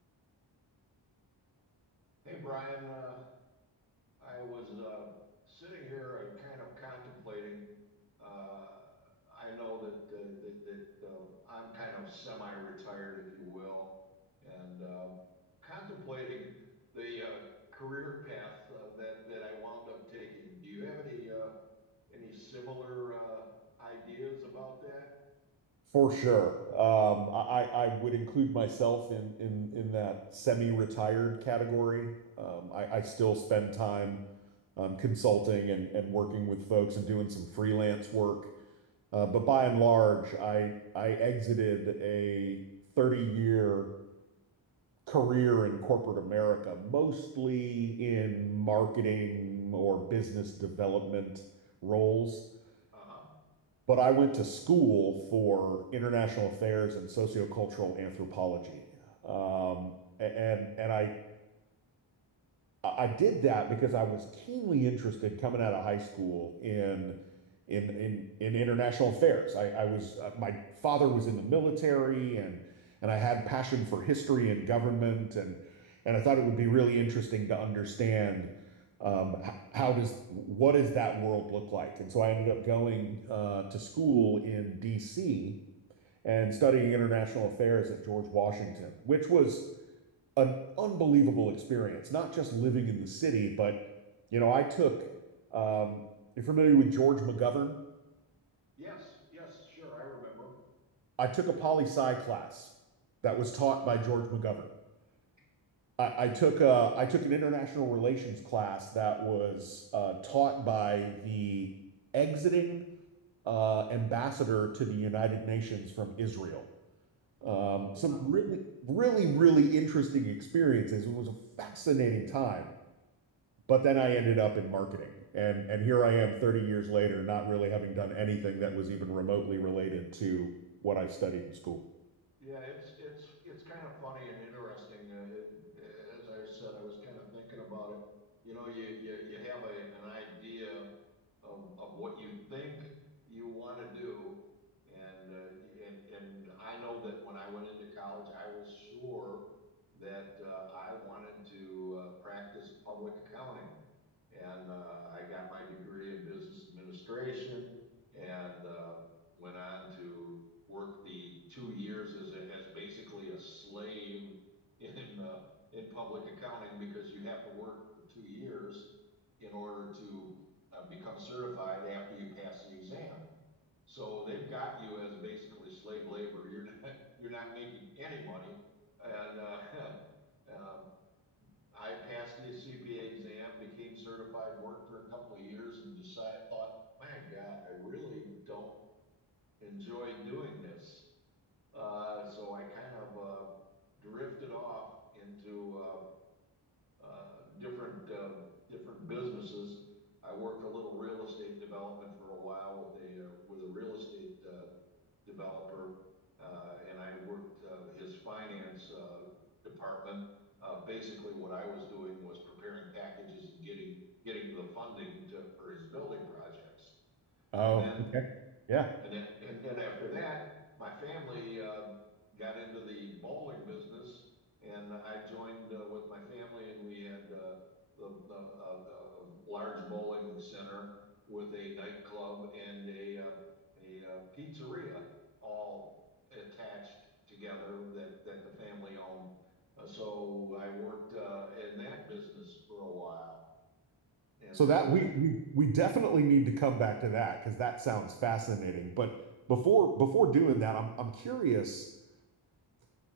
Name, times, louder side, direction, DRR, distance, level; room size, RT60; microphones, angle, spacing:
voice 1, 2.2-3.3 4.2-5.1 5.5-7.6 8.2-13.9 14.4-15.1 15.6-16.5 16.9-17.5 17.7-21.5 22.1-23.5 23.8-25.1 52.9-53.3 98.8-100.5 117.8-118.3 132.4-138.0 138.4-140.9 141.4-142.9 143.3-144.3 144.8-149.4 149.9-153.7 154.3-157.7 158.1-159.0 159.4-160.4 160.7-164.3 164.8-165.4 165.7-168.9 169.4-170.3 170.7-173.3 173.9-178.6 179.0-180.0 180.5-180.9 181.7-188.7 189.6-191.0 191.7-193.5 194.0-196.0 197.0-198.4 198.7-199.8 200.2-204.7 205.3-205.9 206.4-209.3 209.6-210.2 210.6-213.9 214.2-216.9 217.6-218.1 219.0-220.4 220.8-221.9 222.3-224.2 224.6-227.6 228.0-230.9 231.3-233.4 233.8-235.0 235.4-235.9 236.3-237.0 237.3-239.3 239.8-243.4 244.4-245.1, left 1 dB, 35° right, -4 dB, 3.6 m, -45 dB
voice 2, 25.9-34.2 34.8-38.4 39.1-42.6 43.0-43.9 45.1-51.4 51.8-52.4 53.9-59.9 60.2-61.1 62.8-67.2 67.7-70.6 70.8-72.6 73.0-78.5 79.0-85.5 86.2-89.6 90.4-93.8 94.3-94.9 95.5-96.0 96.4-97.8 101.2-102.7 103.2-104.7 106.0-111.7 112.1-112.8 113.5-116.7 117.4-122.7 123.7-130.5 130.8-131.8 217.5-217.8 218.1-218.2 218.7-218.9 244.5-249.1 249.5-251.9, right 7 dB, 70° right, 8 dB, 0.6 m, -29 dB
7.6 x 5.9 x 7.6 m, 1.0 s
wide cardioid pair, 75°, 47 cm